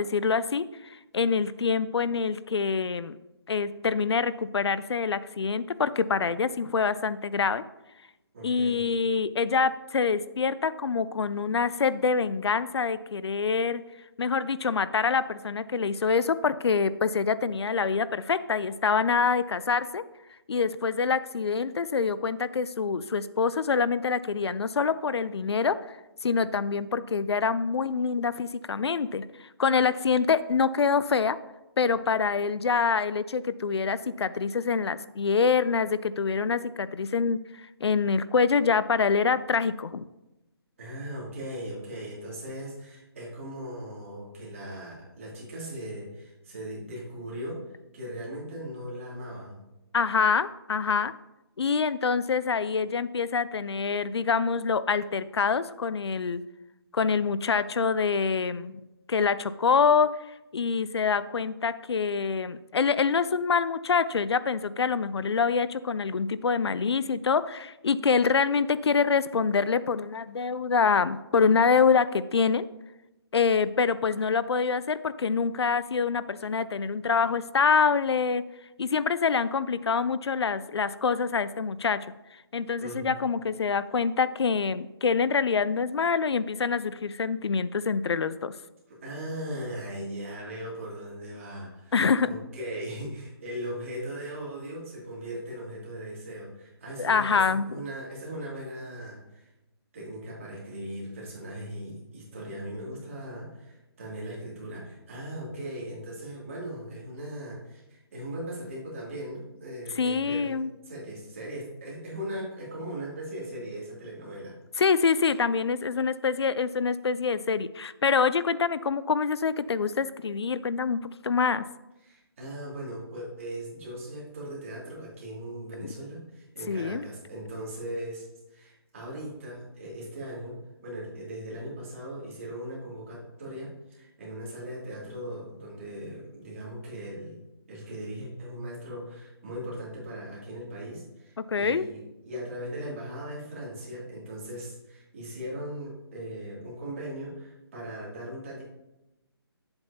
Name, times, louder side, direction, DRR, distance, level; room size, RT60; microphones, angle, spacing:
voice 1, 0.0-3.2 3.5-7.6 8.4-13.8 14.2-20.0 20.5-25.8 26.2-31.4 31.8-40.0 49.9-51.1 51.6-56.4 56.9-58.8 59.1-60.2 60.5-72.7 73.3-78.4 78.8-82.1 82.5-88.5 91.9-92.3 97.0-97.8 110.0-110.7 114.8-121.6 126.7-127.1 141.4-141.9, left 5 dB, 85° left, 15 dB, 0.5 m, -26 dB
voice 2, 8.3-8.8 40.8-49.6 82.8-83.1 88.9-92.0 92.3-99.5 99.9-114.5 122.0-137.4 137.7-148.6, equal, 30° right, -5 dB, 2.6 m, -38 dB
9.7 x 7.8 x 2.8 m, 0.97 s
hypercardioid pair, 175°, 13 cm